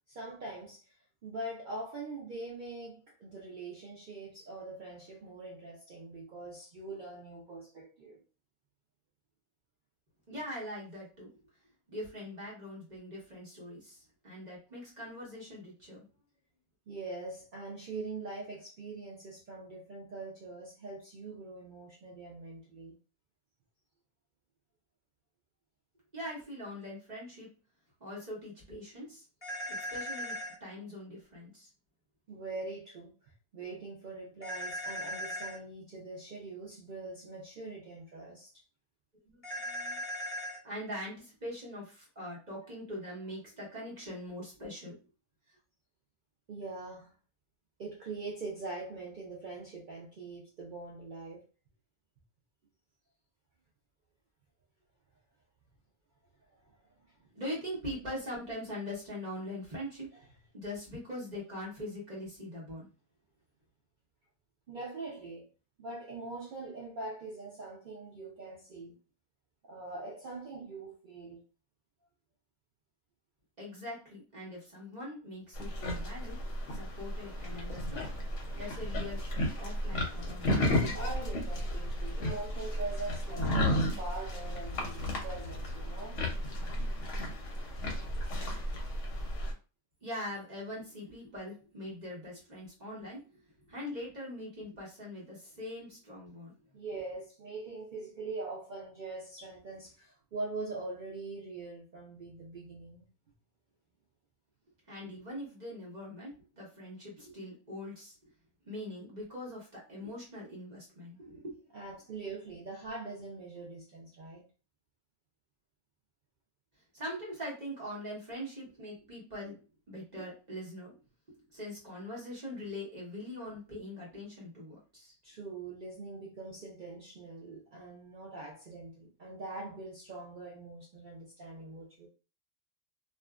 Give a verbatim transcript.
Sometimes, but often they make the relationships or the friendship more interesting because you learn new perspective. Yeah, I like that too. Different backgrounds bring different stories, and that makes conversation richer. Yes, and sharing life experiences from different cultures helps you grow emotionally and mentally. Yeah, I feel online friendship also teach patience, especially with time zone difference. Very true. Waiting for replies and understanding each other's schedules builds maturity and trust. And the anticipation of uh, talking to them makes the connection more special. Yeah, it creates excitement in the friendship and keeps the bond alive. Do you think people sometimes understand online friendship just because they can't physically see the bond? Definitely, but emotional impact isn't something you can see. Uh, it's something you feel. Exactly, and if someone makes you feel valued, supported, and understood, that's a real friend offline or online. I agree completely. Emotional presence can be far more than physical presence, you know? Yeah, I've even see people meet their best friends online and later meet in person with the same strong bond. Yes, meeting physically often just strengthens what was already real from be- the beginning. And even if they never met, the friendship still holds meaning because of the emotional investment. Absolutely. The heart doesn't measure distance, right? Sometimes I think online friendship make people better listener since conversation rely heavily on paying attention to words. True, listening becomes intentional and not accidental, and that builds stronger emotional understanding, would you?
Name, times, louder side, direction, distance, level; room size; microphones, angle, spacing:
voice 1, 0.1-0.9 1.2-8.2 16.9-23.0 32.3-38.5 46.5-47.1 47.8-51.4 56.6-56.7 57.0-57.2 64.7-65.5 65.8-69.0 69.6-71.4 80.9-86.2 96.7-103.1 111.7-114.4 125.2-132.1, right 3 dB, 70° right, 0.4 m, -43 dB
voice 2, 10.3-11.4 11.9-16.0 26.1-27.5 28.0-29.2 29.7-31.7 39.2-40.0 40.6-45.0 45.5-45.6 57.3-60.1 60.5-62.9 73.6-76.4 76.7-78.0 78.5-80.6 90.0-96.6 104.9-108.1 108.6-111.6 116.9-121.0 121.3-125.1, left 1 dB, 35° right, 0.9 m, -42 dB
sound 1, 29.4-30.5 34.4-35.6 39.4-40.6, equal, 25° left, 0.7 m, -38 dB
sound 2, 75.5-89.5, left 1 dB, 60° left, 0.9 m, -33 dB
2.5 x 2.4 x 2.3 m
omnidirectional pair, 1.6 m